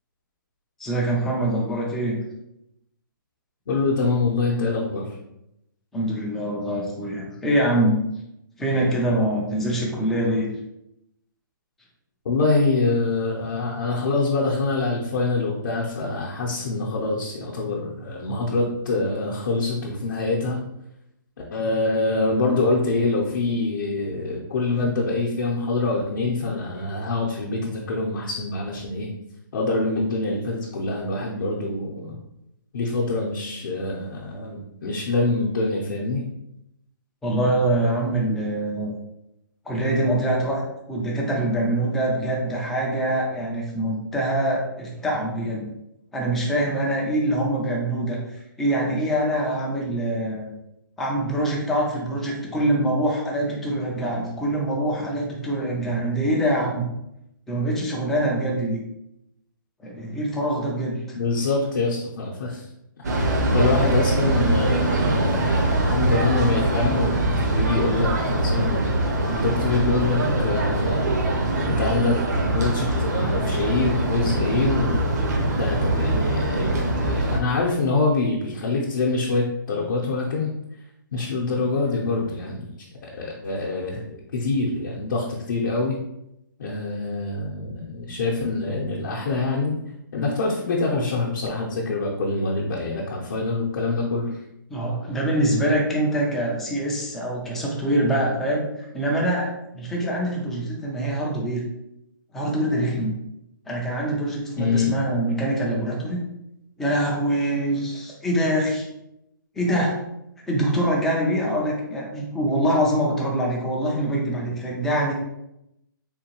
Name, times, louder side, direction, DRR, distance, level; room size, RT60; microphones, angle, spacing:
voice 1, 0.8-2.2 5.9-8.0 8.6-10.5 37.2-39.0 39.7-40.6 40.9-45.6 46.1-48.2 48.6-50.5 51.0-56.8 57.5-58.8 59.8-61.2 94.7-101.6 102.3-103.2 103.7-106.2 106.8-108.9 109.6-110.0 110.5-115.1, right 1 dB, 5° left, -3 dB, 0.3 m, -24 dB
voice 2, 3.7-5.1 12.2-20.6 21.5-29.1 29.5-32.2 32.7-36.2 61.1-62.7 63.5-68.9 69.3-71.1 71.6-75.0 75.6-80.5 81.1-86.0 86.6-89.7 90.1-94.4 104.6-104.9, left 3 dB, 55° left, -4 dB, 0.7 m, -25 dB
sound 1, 63.0-77.4, right 1 dB, 50° right, 0.6 m, -23 dB
3.7 x 2.6 x 2.9 m, 0.83 s
hypercardioid pair, 170°, 11 cm